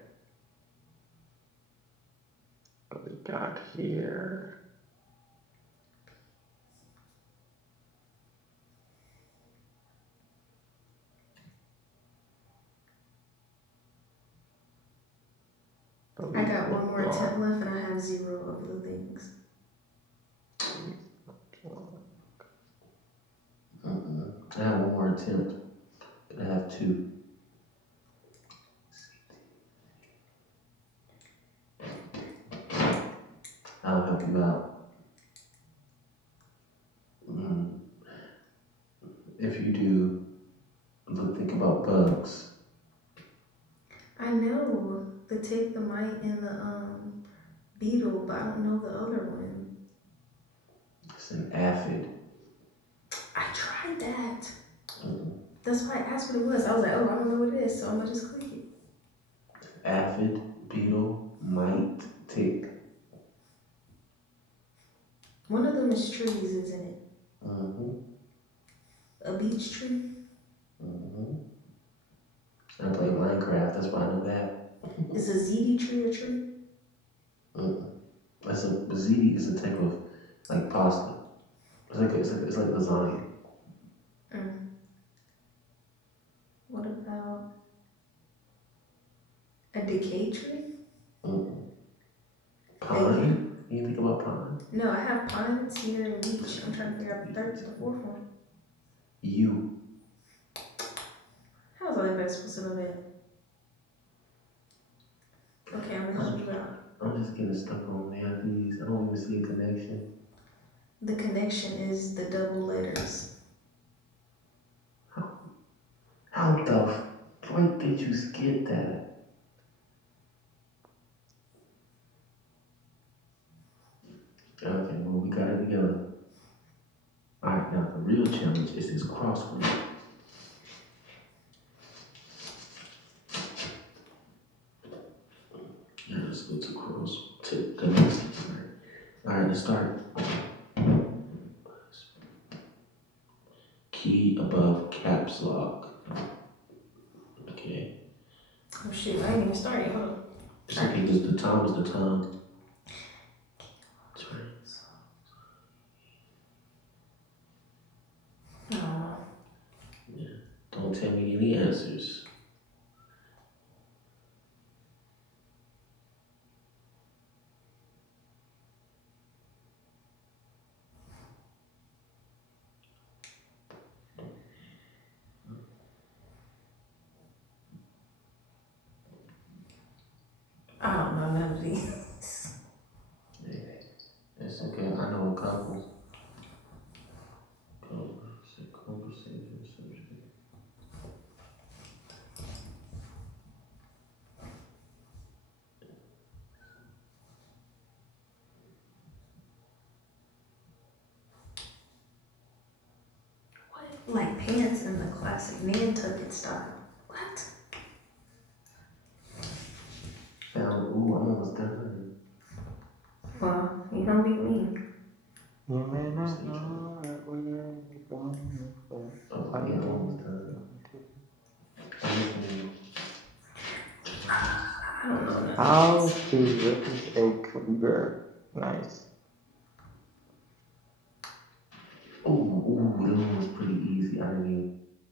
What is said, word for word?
What we got here. I got one more attempt left and I have zero of the things. Uh-uh. I have one more attempt, but I have two. I'll help you out. Mm. If you do, think about bugs. I know the tick, the mite, and the um beetle, but I don't know the other one. It's an aphid. I tried that. Mm-hmm. That's why I asked what it was. I was like, oh, I don't know what it is, so I'm gonna just click it. Aphid, beetle, mite, tick. One of them is trees, isn't it? Mm-hmm. A beech tree? Mm-hmm. I play Minecraft, that's why I know that. Is a ziti tree a tree? Mm-mm. That's a, a ziti is a type of like pasta. It's like it's like it's like lasagna. Mm. What about a decay tree? Mm-mm. Pine? You think about pine? No, I have pine, cedar, and beech. I'm trying to figure out the third, the fourth one. You. How's anybody supposed to know that? Okay, I'm gonna help you out. I'm just getting stuck on half of these. I don't even see a connection. The connection is the double letters. How, how the fuck did you skip that? Okay, well, we got it together. Alright, now the real challenge is this crossword. Now let's go to cross to the next part. Alright, let's start. Key above caps lock. Okay. Oh shit, I ain't even started. Hold on. It's okay, because the time is the time. No. Yeah. Don't tell me any answers. I don't know none of these. Yeah, it's okay. I know a couple. Like pants in the classic Nantucket style. What? Found, ooh, I'm almost done. Well, you don't beat me. You may not know that we're going to oh, yeah, I'm almost done. I don't know that. How to raise a cougar. Nice. Oh, ooh, that one was pretty easy. I didn't even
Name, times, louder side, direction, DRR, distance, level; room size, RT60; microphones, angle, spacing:
voice 1, 3.3-4.5 16.2-17.3 21.7-21.9 215.7-217.8 218.1-219.1 219.5-220.2 225.6-228.1 228.5-228.9, right 1 dB, 10° right, 4 dB, 0.4 m, -29 dB
voice 2, 16.3-19.1 44.2-45.0 45.3-47.1 47.8-49.6 53.3-54.5 55.6-58.4 65.5-66.9 69.2-70.0 75.1-76.4 84.3-84.5 86.7-87.4 89.7-90.6 92.9-93.3 94.7-98.1 101.8-102.9 105.7-106.6 111.0-113.2 148.8-150.1 150.7-150.9 152.0-152.1 152.9-153.1 154.7-154.8 158.7-159.2 180.8-182.0 182.2-182.4 192.4-192.5 203.7-206.6 207.1-207.3 209.3-210.0 213.4-214.7 223.5-223.8 224.3-225.8, left 1 dB, 35° left, -2 dB, 1.1 m, -30 dB
voice 3, 23.8-25.4 26.3-27.0 28.9-29.1 31.8-31.9 32.7-32.9 33.8-34.6 37.3-37.7 38.0-38.3 39.4-40.1 41.1-42.4 51.1-52.0 55.0-55.3 59.6-60.3 60.7-61.1 61.4-61.8 62.3-62.5 67.4-67.9 70.8-71.4 72.8-74.5 75.1-75.2 77.5-77.9 78.4-80.2 80.5-81.1 81.9-83.2 91.2-91.6 92.8-93.4 93.7-94.6 96.4-96.5 99.2-99.6 105.7-110.0 115.1-115.3 116.3-117.0 117.4-119.0 124.0-124.2 124.6-125.9 127.4-129.8 130.3-130.8 131.0-131.2 131.8-132.8 133.3-133.7 134.9-135.0 135.6-135.7 136.1-139.9 140.1-140.4 140.8-141.0 141.3-141.4 141.7-142.3 143.9-146.2 147.4-147.8 150.7-152.2 154.1-154.4 160.1-160.4 160.7-162.2 174.6-174.7 175.4-175.6 183.4-183.6 184.4-185.8 187.9-188.5 188.9-189.3 189.9-190.0 210.5-212.0 215.9-216.8 219.3-220.5 221.8-222.6 222.9-223.2 223.6-224.5 225.3-227.3 231.7-234.6, equal, 55° left, -2 dB, 1.4 m, -29 dB
5.3 x 2.1 x 2.3 m, 0.84 s
cardioid pair, 90°, 30 cm